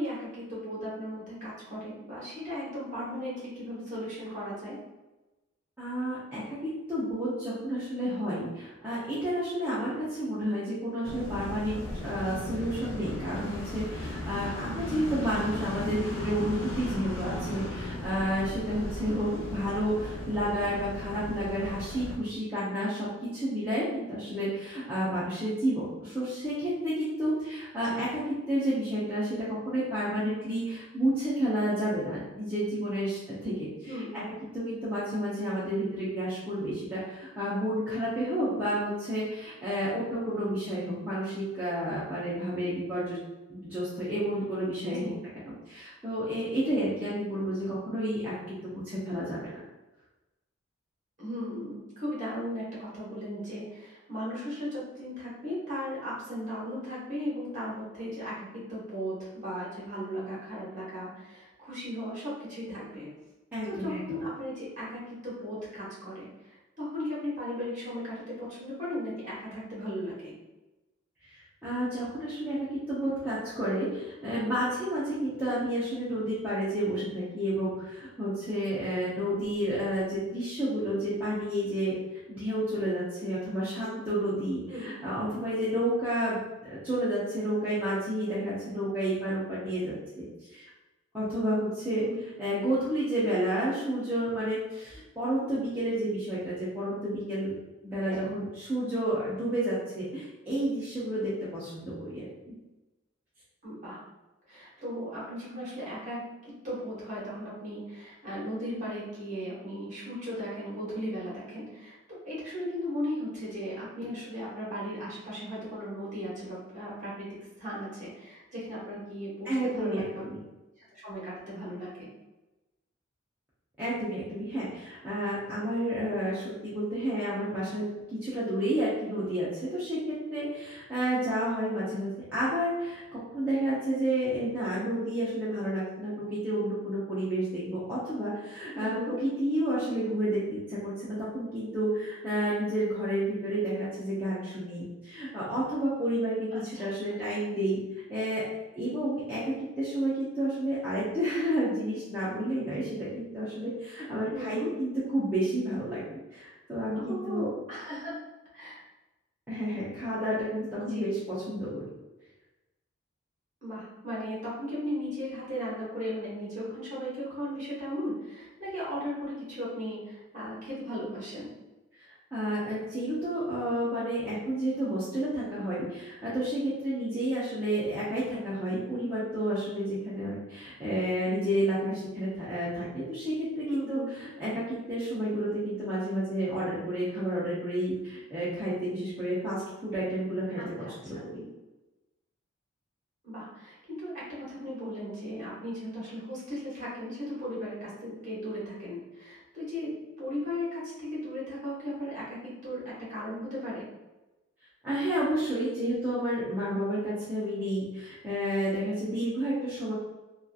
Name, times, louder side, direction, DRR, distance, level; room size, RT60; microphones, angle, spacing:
voice 1, 0.0-4.8 19.1-19.4 27.8-28.0 33.8-34.2 44.8-45.2 51.2-63.1 63.6-70.3 84.7-85.0 92.0-92.2 98.1-98.2 103.6-104.0 104.5-120.2 120.9-122.1 138.7-139.1 146.5-146.9 154.3-154.7 157.0-158.2 158.5-158.8 160.7-161.1 163.6-171.5 183.7-184.1 190.6-191.2 193.2-203.9, equal, 35° right, -7 dB, 1.2 m, -37 dB
voice 2, 5.8-6.6 6.9-33.7 34.1-34.2 34.5-43.2 43.5-45.1 45.7-48.4 48.6-49.5 63.5-64.2 71.6-72.6 72.9-81.9 82.3-86.4 86.8-90.7 91.1-92.0 92.4-97.5 97.8-102.5 119.4-120.4 123.8-147.8 148.1-148.4 148.7-156.0 156.3-157.4 159.5-161.8 172.0-191.5 204.8-209.9, right 1 dB, 10° right, -11 dB, 0.6 m, -31 dB
sound 1, 11.0-22.2, left 1 dB, 65° left, 0.6 m, -36 dB
2.9 x 2.4 x 2.3 m, 1.0 s
head